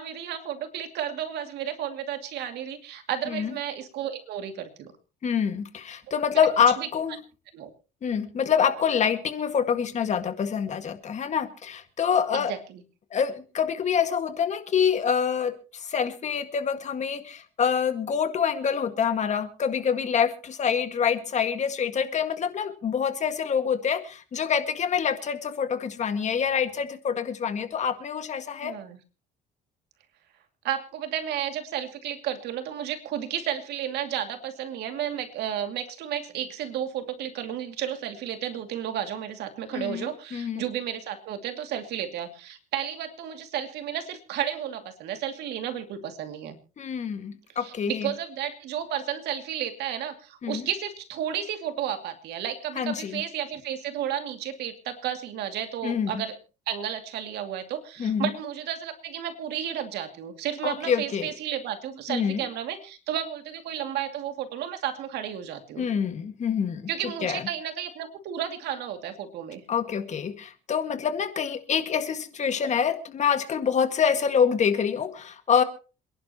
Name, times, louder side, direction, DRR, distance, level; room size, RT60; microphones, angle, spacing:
voice 1, 0.0-4.9 6.1-6.5 6.8-6.9 7.5-7.7 12.3-12.8 28.6-29.0 30.6-46.6 47.5-56.3 56.7-65.9 66.9-69.6, right 10 dB, 80° right, 6 dB, 2.5 m, -32 dB
voice 2, 5.2-7.2 8.0-12.5 13.1-28.7 39.7-40.6 46.8-48.1 50.4-50.7 52.8-53.2 55.8-56.2 58.0-58.3 60.6-61.3 62.1-62.4 65.8-67.4 69.7-75.6, left 7 dB, 45° left, 9 dB, 1.8 m, -26 dB
27.5 x 11.0 x 3.0 m, 0.34 s
cardioid pair, 110°, 17 cm